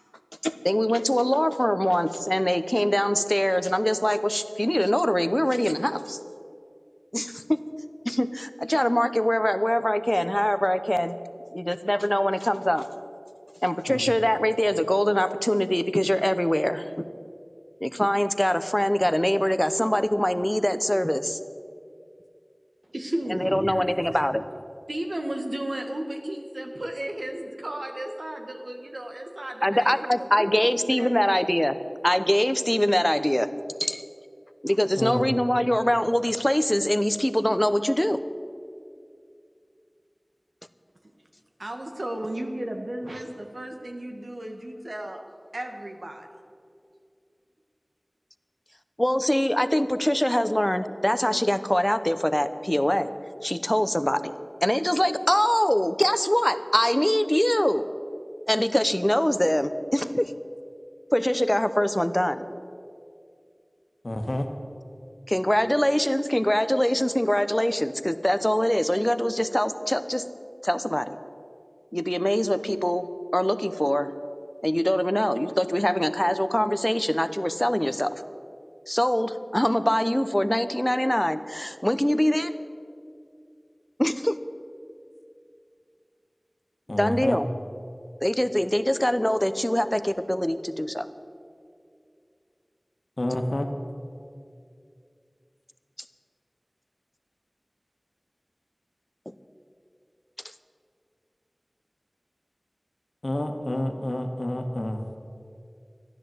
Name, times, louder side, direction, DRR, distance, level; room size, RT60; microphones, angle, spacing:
voice 1, 0.4-6.2 7.1-7.6 8.0-11.2 11.5-12.9 13.6-16.9 17.8-21.4 23.3-24.4 29.6-31.7 32.0-33.5 33.8-34.0 34.6-38.2 49.0-53.1 53.4-54.3 54.6-57.9 58.5-60.3 61.1-62.4 65.3-70.2 70.6-71.2 71.9-74.1 74.6-78.1 78.9-82.5 84.0-84.4 87.0-87.5 88.2-91.1 99.3-99.4, equal, 20° left, 12 dB, 0.7 m, -23 dB
voice 2, 22.9-24.2 24.9-31.5 41.6-45.2 45.5-46.3, right 1 dB, 90° right, 3 dB, 1.6 m, -34 dB
voice 3, 34.9-35.3 64.0-64.5 86.9-87.4 93.2-93.7 103.2-105.0, left 1 dB, 75° left, 4 dB, 1.4 m, -29 dB
13.0 x 10.5 x 7.9 m, 2.3 s
wide cardioid pair, 40°, 0 cm